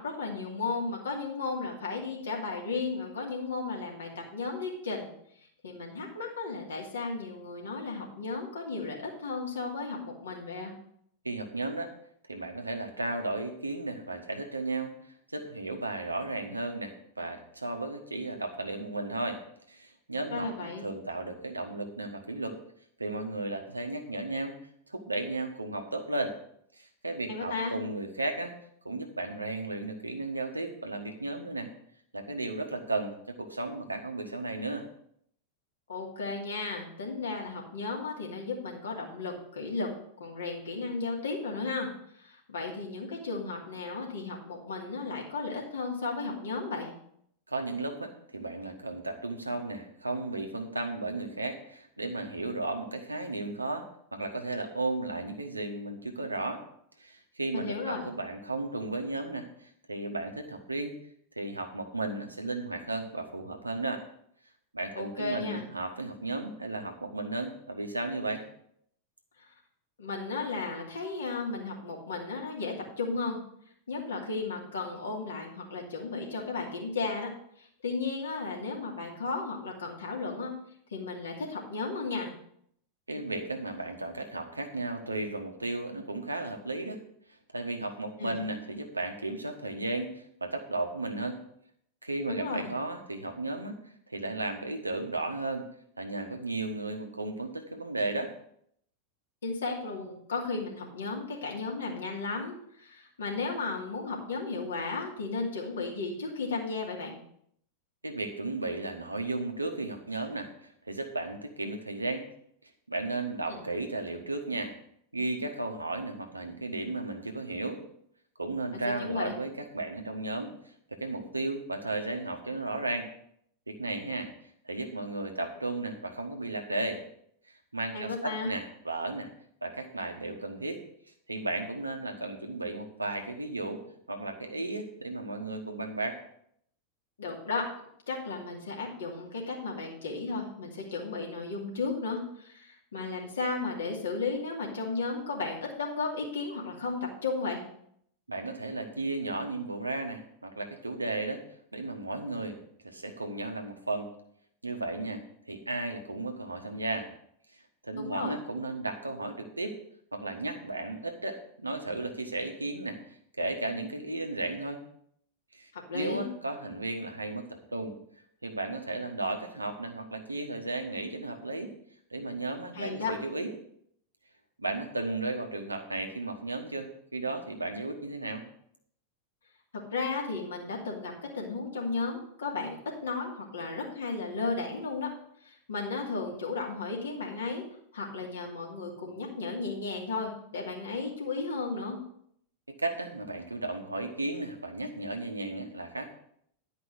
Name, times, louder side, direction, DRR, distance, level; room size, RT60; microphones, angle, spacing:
voice 1, 0.0-5.1 5.6-10.7 20.3-20.8 27.3-27.7 35.9-39.9 40.2-41.9 42.2-46.9 57.5-58.1 64.9-65.6 70.0-73.4 73.9-77.3 77.6-80.5 80.9-82.3 88.2-88.4 92.3-92.7 99.4-107.2 113.5-113.6 118.7-119.3 127.9-128.5 137.2-137.6 138.1-147.6 158.0-158.4 165.7-166.3 172.7-173.1 179.9-185.1 185.4-187.6 187.9-192.0, left 4 dB, 70° left, -1 dB, 2.6 m, -34 dB
voice 2, 11.2-11.9 12.3-14.9 15.3-19.4 19.7-22.6 23.0-24.5 24.9-26.3 26.8-28.6 28.8-31.7 32.1-34.9 47.5-56.6 57.0-60.9 61.4-64.0 64.7-68.4 83.1-87.0 87.5-91.4 92.0-93.8 94.1-95.7 96.0-98.3 108.0-112.2 112.9-114.7 115.1-117.8 118.4-120.5 120.9-123.1 123.7-124.3 124.6-127.0 127.5-129.3 129.6-130.8 131.3-133.8 134.1-136.2 148.3-151.4 151.7-152.6 152.8-154.1 154.6-157.1 157.8-159.8 160.1-163.0 163.4-164.8 165.5-167.9 168.4-171.7 172.1-173.5 174.6-178.4 192.8-196.0, right 2 dB, 80° right, 4 dB, 1.4 m, -34 dB
11.0 x 5.1 x 6.7 m, 0.68 s
figure-of-eight pair, 90°, 0 cm